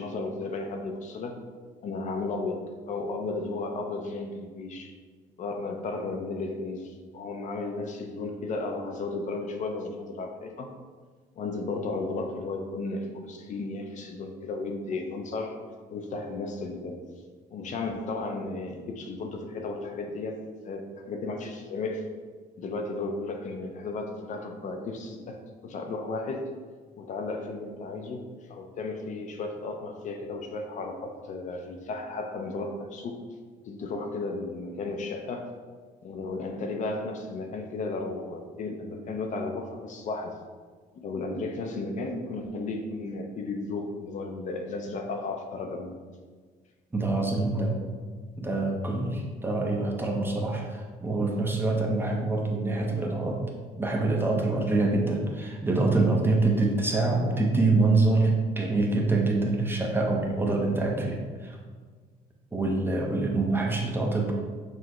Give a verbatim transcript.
مثلا قلت لك اي حد يبص لك انا هعمله ابيض، او ابيض اللي هو ابيض اللي ما بتحبيش، فرق ما بين الاثنين. وأقوم عامل نفس اللون كده، أو هزود الدرجة شوية وأقوم نازل على الحيطة، وأنزل برضه على الغرف اللي هو يكون بروسلين يعكس اللون كده ويدي منظر ويفتح الناس لل. ومش هعمل طبعا جبسون بورد في الحيطة والحاجات ديت، الحاجات دي معرفتش تتعمل دلوقتي. لو بيقول لك إن الحيطة دلوقتي كلها تبقى جبس تدفع لوح واحد وتعلق فيه اللي أنت عايزه، أو تعمل فيه شوية إضاءات مخفية كده وشوية حركات من تحت حتى من الغرف نفسه تدي روح كده للمكان والشقة. وأنت ليه بقى في نفس المكان كده؟ لو المكان دلوقتي على الغرفة بس واحدة، لو الأندريك في نفس المكان ممكن نخليه يكون بيبي بلو اللي هو الأزرق أضعف درجة منه. ده عظيم، ده ده كل ده رأيي محترم بصراحة. وفي نفس الوقت أنا بحب برضه من ناحية الإضاءات، بحب الإضاءات الأرضية جدا. الإضاءات الأرضية بتدي اتساع وبتدي منظر جميل جدا جدا للشقة أو الأوضة اللي أنت قاعد فيها. وال وال- وما بحبش الإضاءات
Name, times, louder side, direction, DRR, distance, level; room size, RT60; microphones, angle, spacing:
voice 1, 0.0-1.4 1.8-4.9 5.4-10.7 11.4-15.6 15.9-17.0 17.5-20.4 20.6-22.1 22.6-26.5 27.0-33.3 33.7-35.5 36.0-40.4 41.0-46.0, left 3 dB, 45° left, 4 dB, 0.5 m, -34 dB
voice 2, 46.9-47.8 48.4-53.4 53.8-61.6 62.5-64.3, right 3 dB, 15° right, 0 dB, 0.6 m, -25 dB
6.1 x 2.1 x 2.9 m, 1.5 s
cardioid pair, 110°, 17 cm